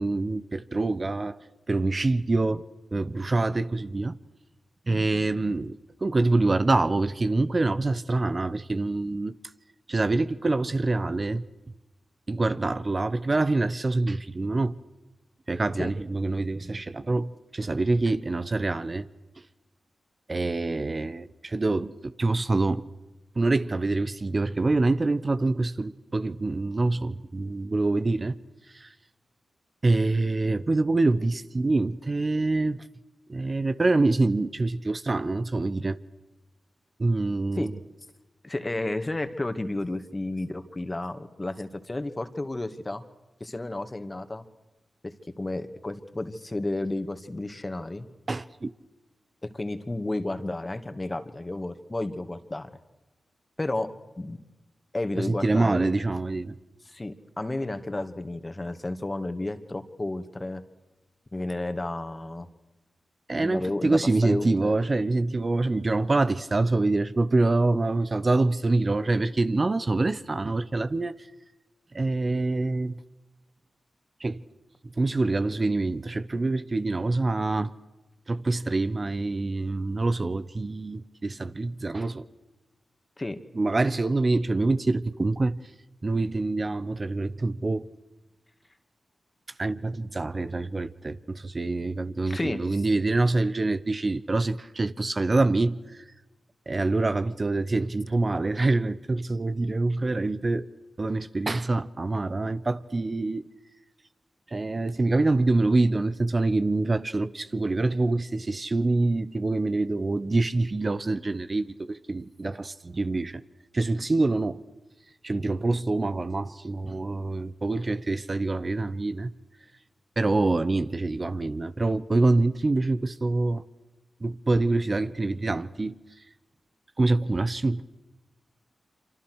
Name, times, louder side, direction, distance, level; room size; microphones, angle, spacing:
voice 1, 0.0-2.6 2.9-4.2 4.9-9.4 9.9-11.4 12.3-14.8 15.5-19.1 19.4-19.5 20.3-22.9 23.3-28.4 28.7-28.9 29.8-32.9 33.3-36.0 37.0-37.8 48.3-48.7 55.2-56.6 63.3-71.3 71.9-72.9 74.2-74.4 74.8-77.7 78.3-82.2 83.5-85.6 86.0-87.9 89.6-96.1 96.7-100.7 101.0-103.5 104.5-113.4 113.7-114.6 115.2-119.3 120.2-123.6 124.2-126.0 127.0-127.8, right 2 dB, 40° right, 1.2 m, -25 dB
voice 2, 38.4-43.0 43.4-44.4 45.0-48.1 49.4-52.7 53.6-54.4 54.9-55.9 56.9-60.6 61.3-62.5 63.4-64.8 83.2-83.4 92.2-92.6, left 2 dB, 30° left, 2.4 m, -32 dB
26.5 x 25.5 x 6.5 m
supercardioid pair, 40°, 0 cm